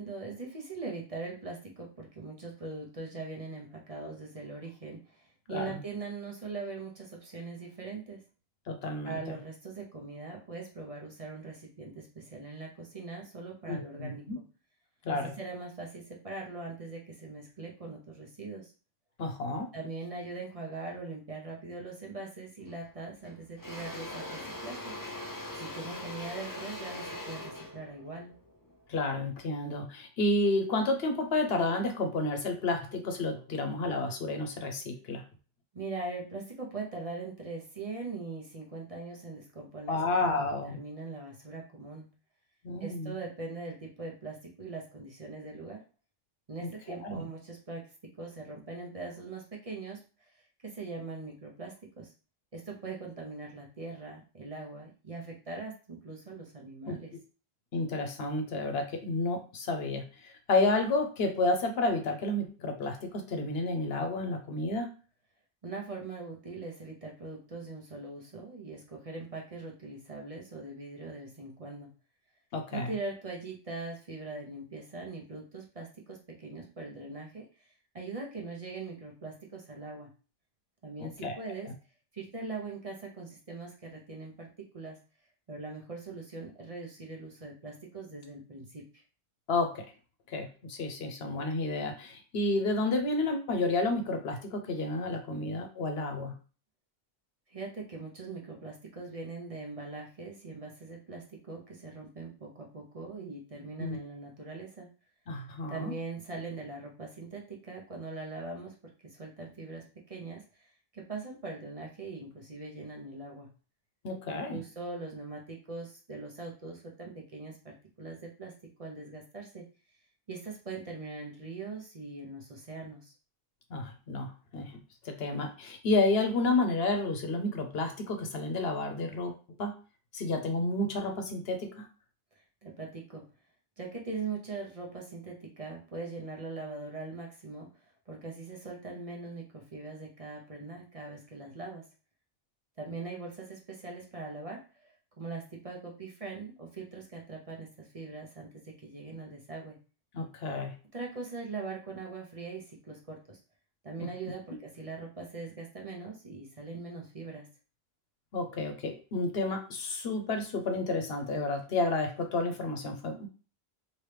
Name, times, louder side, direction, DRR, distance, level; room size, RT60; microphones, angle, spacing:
voice 1, 0.0-8.2 9.0-14.3 15.1-18.7 19.7-24.9 25.5-28.3 35.7-40.0 40.3-42.1 42.8-45.8 46.5-52.1 52.5-57.2 65.6-71.9 72.7-77.7 77.9-80.1 80.8-81.7 82.1-85.0 85.5-89.0 97.5-104.9 105.7-113.5 114.3-118.5 118.8-119.6 120.3-123.1 132.3-133.3 133.8-137.7 138.1-141.9 142.8-149.8 150.9-153.4 153.8-157.5, right 3 dB, 40° right, -1 dB, 0.7 m, -41 dB
voice 2, 8.7-9.4 13.7-14.4 15.0-15.3 19.2-19.7 28.9-35.2 39.9-40.8 42.6-43.1 46.6-46.7 47.0-47.2 56.9-57.0 57.7-64.9 72.5-72.9 81.0-81.4 81.7-81.8 89.5-89.9 90.3-96.3 103.8-104.0 105.3-105.9 114.0-114.6 123.7-124.8 125.0-129.7 130.1-131.9 150.1-150.7 154.0-154.1 158.3-163.3, left 2 dB, 75° left, 5 dB, 1.0 m, -31 dB
Engine / Drill, 22.7-22.9 23.2-29.4, left 1 dB, 25° left, 0.5 m, -41 dB
3.1 x 2.8 x 3.3 m, 0.36 s
omnidirectional pair, 1.0 m